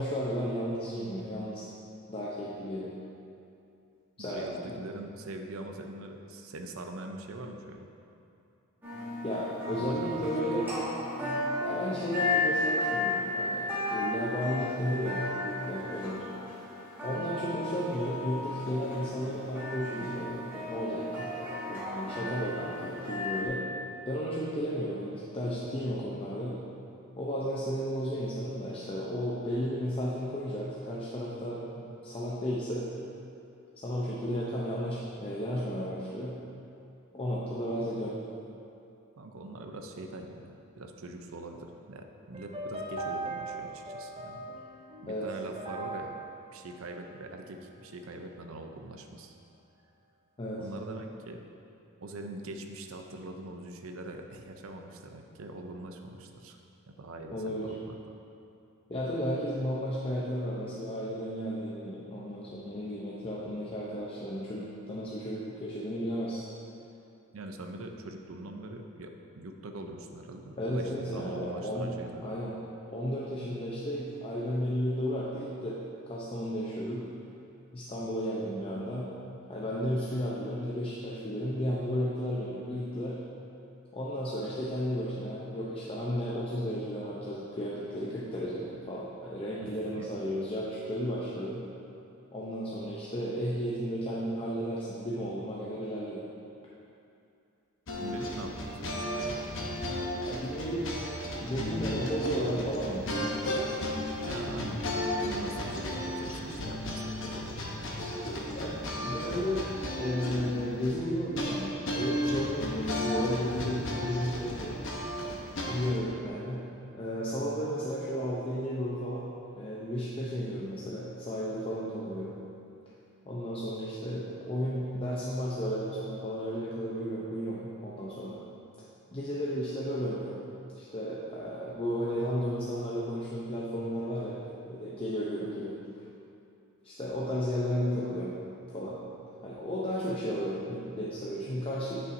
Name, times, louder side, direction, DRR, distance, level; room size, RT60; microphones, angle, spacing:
voice 1, 0.0-1.7 2.1-2.9 4.2-4.8 9.2-10.7 11.6-16.3 17.0-23.6 24.1-26.6 27.2-32.9 33.8-36.4 37.1-38.1 45.1-45.3 50.4-50.6 57.3-57.7 58.9-66.4 70.6-71.9 72.2-72.6 72.9-75.8 76.1-77.0 77.7-79.1 79.5-83.2 83.9-91.6 92.3-96.3 100.3-101.0 101.4-103.1 108.5-108.7 109.0-109.6 110.0-114.8 115.7-116.6 116.9-119.3 119.5-122.3 123.3-128.4 129.1-130.4 130.8-134.4 134.6-135.8 136.8-138.4 138.7-139.0 139.4-142.0, equal, 25° left, -6 dB, 0.6 m, -33 dB
voice 2, 4.2-7.9 9.7-10.7 39.2-44.5 45.0-46.1 46.5-49.4 50.5-51.4 52.0-56.6 56.9-58.2 67.3-72.4 89.6-89.7 90.0-90.1 98.0-99.4 104.2-104.8 105.2-107.9, right 2 dB, 70° right, 4 dB, 0.5 m, -43 dB
sound 1, 8.8-23.5, left 2 dB, 10° right, 1.6 m, -34 dB
sound 2, 42.3-47.7, right 2 dB, 25° right, 0.6 m, -40 dB
sound 3, 97.9-116.0, left 1 dB, 60° left, 0.9 m, -34 dB
9.5 x 5.6 x 2.6 m, 2.6 s
head